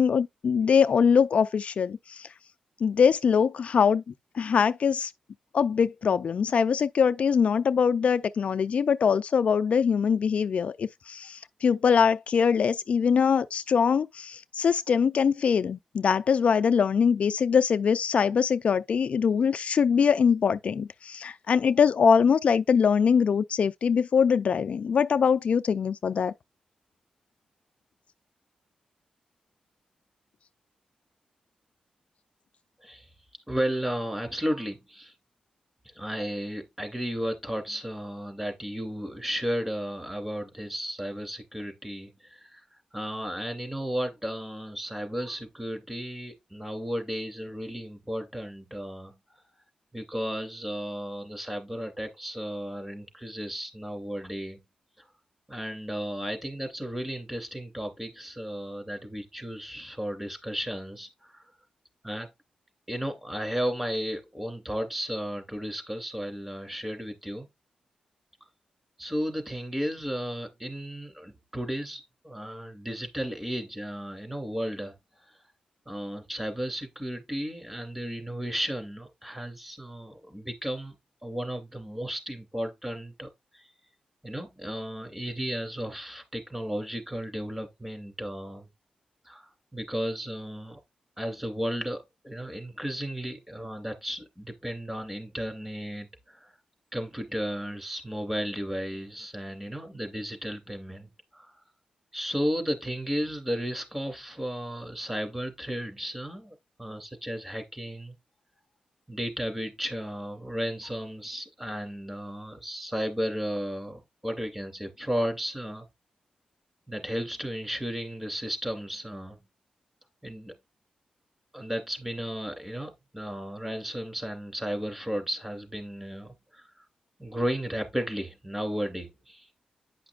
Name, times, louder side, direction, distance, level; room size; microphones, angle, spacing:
voice 1, 0.0-2.3 2.8-4.0 4.3-5.1 5.5-26.3, left 6 dB, 60° left, 0.3 m, -23 dB
voice 2, 33.5-35.1 35.9-42.6 42.9-49.4 49.9-54.6 55.5-61.4 62.0-62.3 62.9-67.5 69.0-74.9 75.2-75.3 75.9-80.9 81.2-83.3 83.5-83.7 84.2-88.7 89.2-90.8 91.2-96.5 96.9-101.5 102.1-108.1 109.1-115.9 116.9-119.4 120.2-120.5 121.5-126.6 127.2-129.5, equal, 10° right, 2.7 m, -34 dB
9.4 x 5.7 x 2.4 m
cardioid pair, 85°, 2 cm